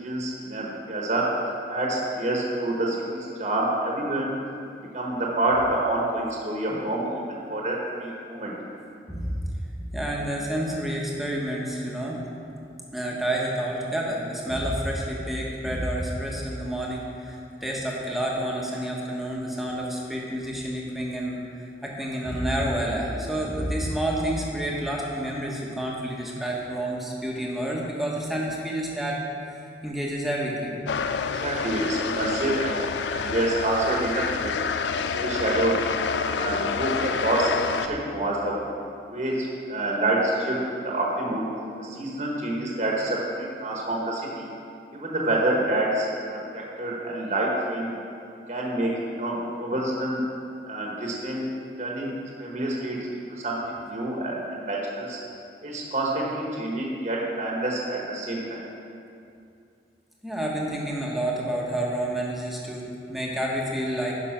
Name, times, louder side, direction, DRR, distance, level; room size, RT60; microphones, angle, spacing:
voice 1, 0.0-1.3 1.7-4.3 4.9-8.5 31.3-32.8 33.1-34.5 35.1-35.7 36.3-38.5 39.1-41.5 41.8-44.5 44.9-47.9 48.5-50.2 50.6-51.5 51.8-52.1 52.4-53.0 53.4-55.2 55.6-58.6, right 1 dB, 40° right, -3 dB, 1.3 m, -27 dB
voice 2, 9.1-9.4 9.9-12.2 12.9-21.4 21.8-29.2 29.8-30.8 60.2-64.2, right 1 dB, ahead, -3 dB, 1.2 m, -29 dB
sound 1, 30.9-37.9, left 5 dB, 85° left, 0.4 m, -28 dB
10.5 x 5.6 x 5.9 m, 2.6 s
head